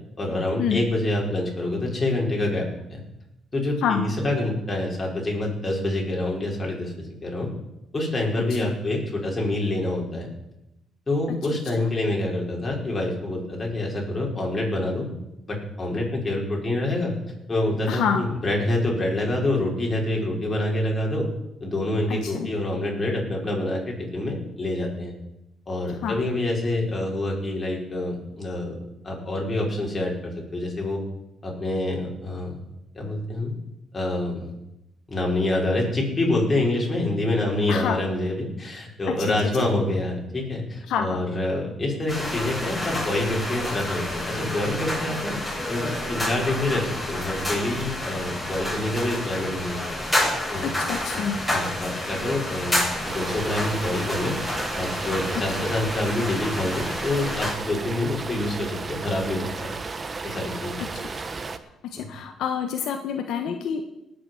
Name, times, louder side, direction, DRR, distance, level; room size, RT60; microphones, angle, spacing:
voice 1, 0.2-3.0 3.5-7.5 7.9-10.3 11.1-15.1 15.5-17.1 17.5-21.3 21.6-25.1 25.7-28.8 29.0-31.0 31.4-32.6 32.9-33.5 33.9-34.5 35.1-49.8 50.5-54.4 54.7-59.8 60.2-60.8 62.0-62.1, left 2 dB, 25° left, -2 dB, 5.4 m, -27 dB
voice 2, 17.9-18.2 22.1-22.5 26.0-26.2 37.7-38.0 39.1-39.2 40.9-41.2 50.6-51.4 55.3-55.4 60.8-61.0 61.8-63.8, left 7 dB, 80° left, 5 dB, 1.3 m, -27 dB
sound 1, 42.1-57.5, left 1 dB, 5° left, 7.4 m, -29 dB
sound 2, 53.0-61.6, right 4 dB, 35° right, 1.2 m, -34 dB
19.0 x 7.0 x 8.0 m, 0.90 s
cardioid pair, 90°, 0 cm